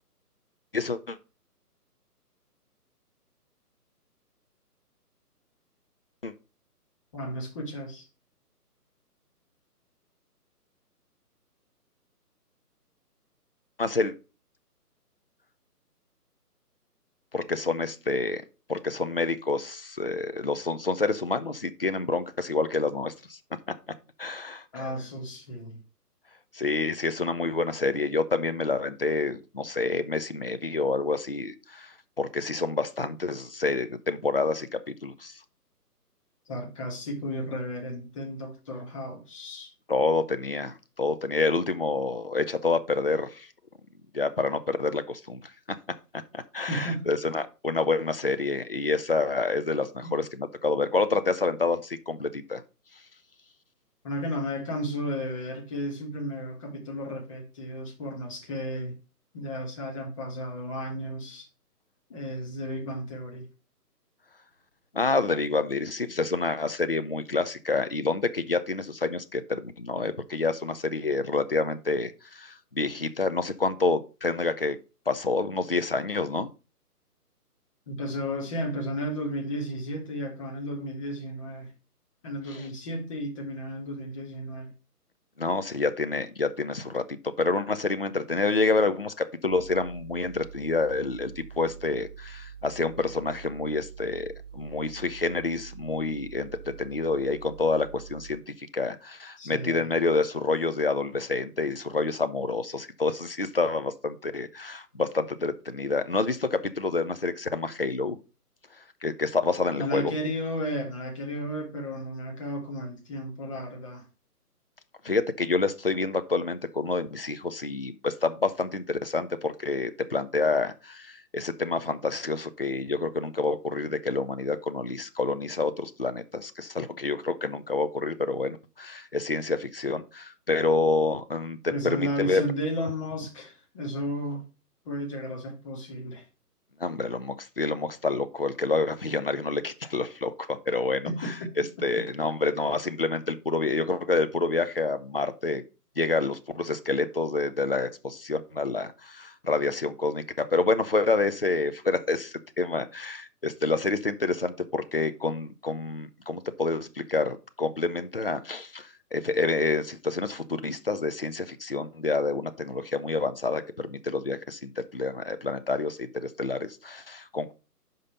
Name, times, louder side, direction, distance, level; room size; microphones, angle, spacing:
voice 1, 0.7-1.2 6.2-6.3 13.8-14.1 17.3-18.4 18.7-23.4 24.2-24.9 26.5-35.4 39.9-43.5 44.1-45.8 46.3-52.6 64.9-74.8 75.1-76.5 82.5-82.6 85.4-108.2 109.0-110.1 115.0-132.4 136.8-141.3 141.8-145.6 146.0-167.5, left 3 dB, 40° left, 0.4 m, -28 dB
voice 2, 7.1-8.0 24.7-25.8 36.5-39.7 46.7-47.0 50.0-50.2 54.0-59.0 59.3-61.5 62.1-63.4 77.9-81.7 82.2-84.7 99.4-99.8 109.8-114.0 131.7-134.4 134.8-136.2 141.0-141.5, equal, 20° left, 1.6 m, -33 dB
sound 1, 89.5-98.4, right 7 dB, 40° right, 2.7 m, -45 dB
5.5 x 5.3 x 6.4 m
hypercardioid pair, 165°, 47 cm